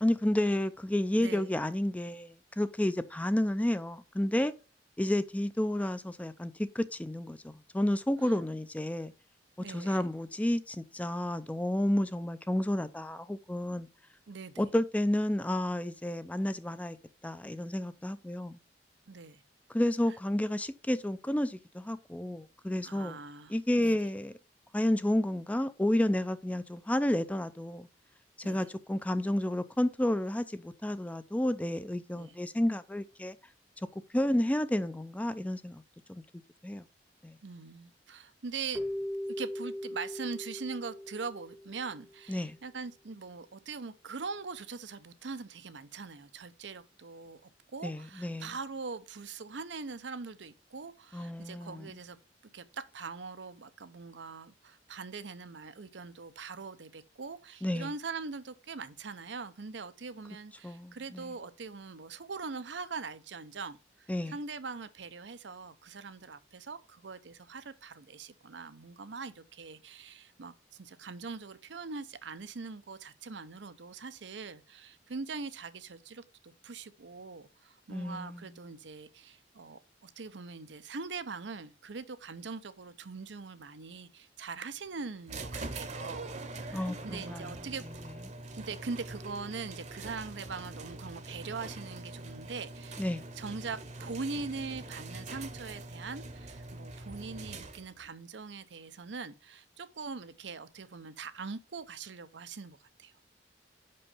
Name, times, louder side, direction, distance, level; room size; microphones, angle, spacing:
voice 1, 0.0-4.5 5.0-9.1 9.6-13.9 14.6-17.0 17.2-18.6 19.7-23.2 23.5-24.3 24.7-27.9 28.4-33.4 34.1-35.8 36.1-36.2 36.6-36.8 37.2-37.4 42.3-42.6 47.8-48.5 51.1-51.9 57.6-57.9 60.6-61.3 64.1-64.3 77.9-78.4 86.7-87.6 93.0-93.2, left 1 dB, 10° left, 0.4 m, -31 dB
voice 2, 1.2-1.5 8.3-8.4 9.6-10.0 14.3-14.7 19.1-19.4 22.8-24.0 28.4-28.7 32.1-32.3 37.4-38.8 39.4-52.2 52.5-87.8 88.6-93.0 93.4-103.1, right 4 dB, 80° right, 0.7 m, -42 dB
Keyboard (musical), 38.7-42.0, left 1 dB, 10° right, 0.8 m, -39 dB
sound 1, 85.3-98.1, right 2 dB, 40° right, 0.9 m, -43 dB
5.5 x 5.4 x 5.4 m
head